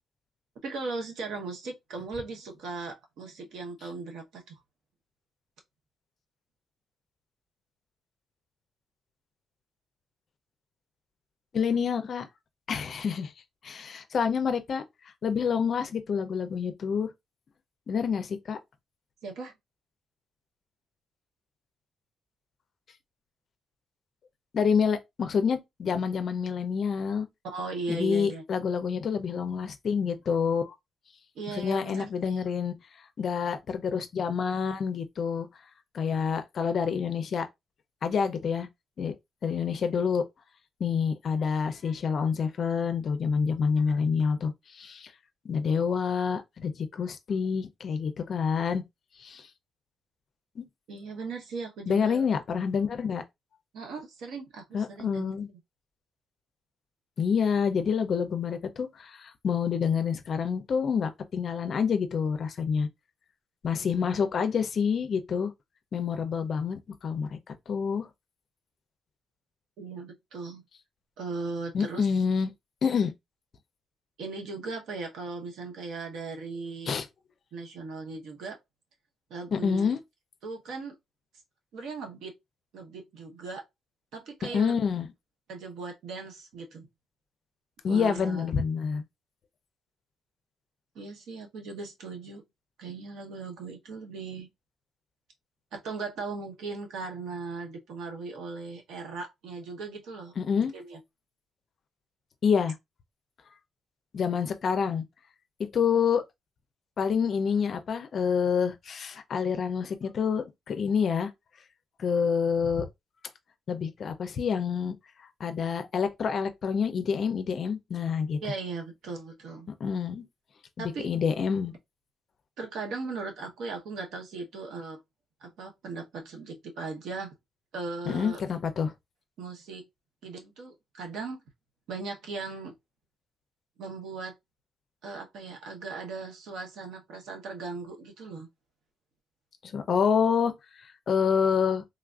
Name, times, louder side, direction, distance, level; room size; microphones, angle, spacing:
voice 1, 0.6-4.6 19.2-19.5 27.4-28.4 31.3-32.5 50.9-52.3 53.7-55.6 69.8-70.6 71.2-72.1 74.2-77.0 77.5-78.6 79.3-79.9 80.4-81.0 81.7-82.3 82.7-83.6 84.1-84.7 85.5-86.9 87.9-88.5 90.9-92.4 92.8-94.5 95.7-100.3 100.7-101.0 118.4-119.7 120.8-121.1 122.6-125.0 125.4-127.3 127.7-128.4 129.4-129.8 130.2-131.4 131.9-132.7 133.8-134.3 135.0-138.5, right 4 dB, 80° right, 0.9 m, -38 dB
voice 2, 11.5-12.3 12.7-13.3 13.6-14.8 15.2-17.1 17.9-18.6 24.5-27.3 27.9-30.7 31.6-32.7 33.2-35.5 35.9-37.5 38.0-38.7 39.0-39.1 39.4-40.2 40.8-45.1 45.5-48.8 49.2-49.5 50.6-50.7 51.9-53.2 54.7-55.5 57.2-62.9 63.6-65.5 65.9-68.1 71.7-72.5 72.8-73.1 76.9-77.1 79.5-80.0 84.5-85.1 87.8-89.0 100.4-100.7 102.4-102.7 104.1-105.0 105.6-106.2 107.0-111.3 112.0-112.9 113.7-114.9 115.4-118.4 119.7-120.2 120.8-121.7 128.1-128.9 139.6-141.8, left 6 dB, 45° left, 0.4 m, -27 dB
3.2 x 2.4 x 2.3 m
cardioid pair, 145°, 0 cm